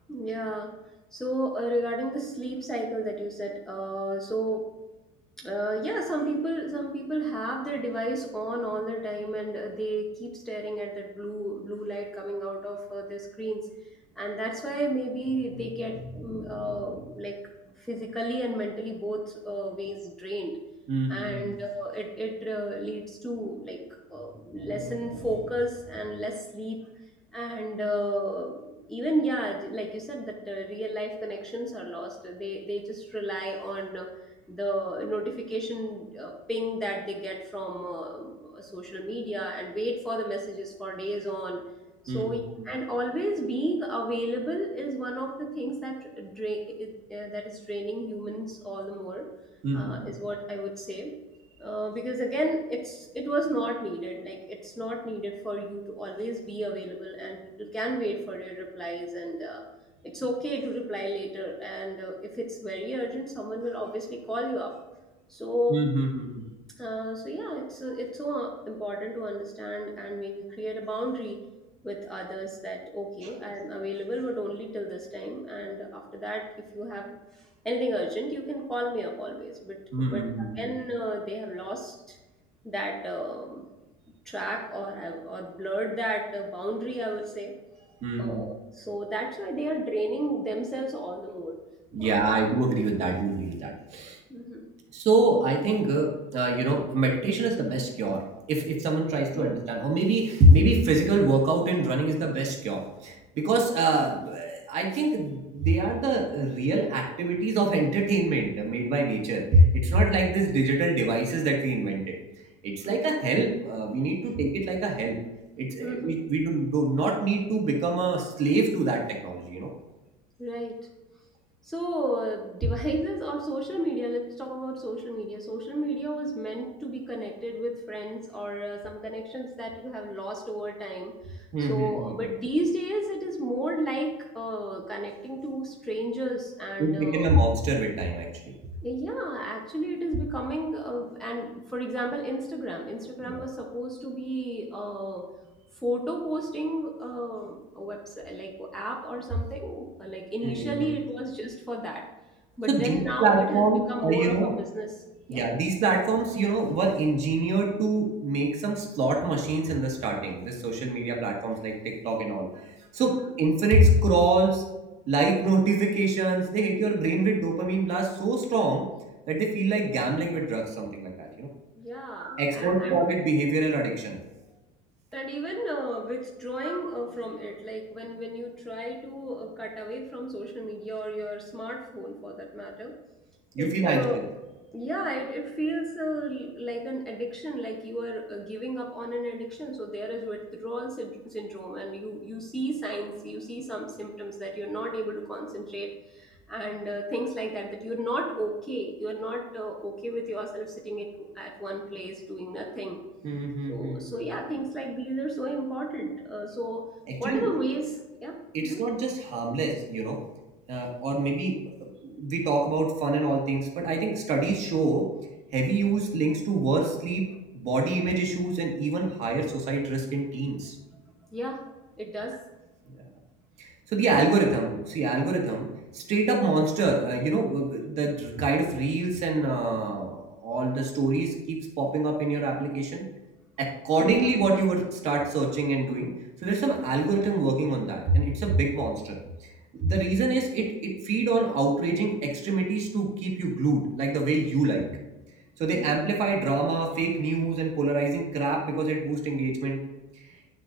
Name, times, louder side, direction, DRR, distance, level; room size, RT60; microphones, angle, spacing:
voice 1, 0.1-0.7 1.1-4.6 5.4-13.6 14.2-17.3 17.8-20.6 21.1-23.8 24.1-26.8 27.3-41.6 42.0-49.3 49.7-51.1 51.6-59.6 60.0-64.7 65.3-65.8 66.8-71.4 71.8-76.5 76.7-80.2 80.6-82.2 82.6-83.6 84.2-87.5 88.2-91.6 92.0-92.4 94.3-94.6 99.3-99.5 115.8-116.2 120.4-120.7 121.6-137.4 138.8-145.2 145.8-152.0 152.6-154.9 155.3-155.4 163.0-163.4 171.8-173.0 175.1-182.9 183.6-184.2 184.7-203.0 203.7-206.9 207.2-208.4 208.6-208.8 221.3-221.6 222.0-222.4 234.0-234.2 245.7-246.0, right 1 dB, 5° left, -3 dB, 0.8 m, -33 dB
voice 2, 20.9-21.5 42.1-42.3 49.6-50.1 65.7-66.4 79.9-80.7 88.0-88.5 91.9-94.2 94.9-98.2 98.5-112.0 112.6-115.2 115.6-119.7 131.5-132.1 136.8-138.3 143.2-143.4 150.4-150.9 152.7-154.5 155.3-164.6 165.1-168.8 169.3-171.5 172.1-174.2 183.5-184.0 203.2-204.2 207.1-207.5 208.5-210.2 210.7-211.7 212.0-215.0 215.5-217.2 217.5-220.7 223.6-225.7 225.9-233.0 233.6-236.1 236.4-239.5 239.7-244.8 245.6-249.8, right 2 dB, 40° right, 0 dB, 1.6 m, -25 dB
9.4 x 6.5 x 2.5 m, 1.1 s
cardioid pair, 150°, 17 cm